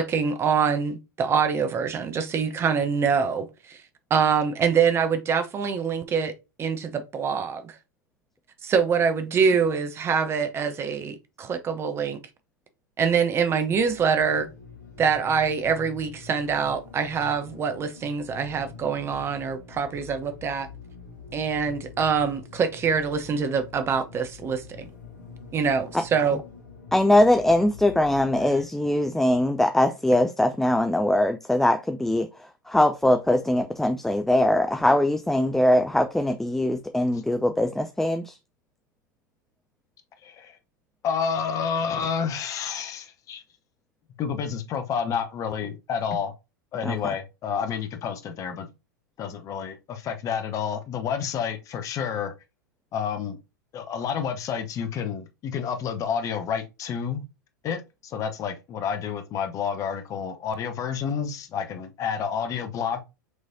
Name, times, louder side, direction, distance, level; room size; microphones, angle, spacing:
voice 1, 0.0-3.8 4.1-6.3 6.6-7.8 8.6-12.2 13.0-14.5 15.0-20.7 21.3-24.9 25.5-26.4, right 6 dB, 25° right, 0.7 m, -25 dB
sound 1, 13.7-28.6, left 6 dB, 70° left, 1.6 m, -45 dB
voice 2, 26.9-32.3 32.7-38.4 46.8-47.0, left 1 dB, 5° left, 0.3 m, -21 dB
voice 3, 40.2-40.6 41.0-43.4 44.2-46.3 46.7-48.7 49.2-52.3 52.9-53.4 53.7-57.2 57.6-63.0, left 7 dB, 30° left, 0.8 m, -29 dB
6.2 x 3.2 x 2.6 m
figure-of-eight pair, 90°, 11 cm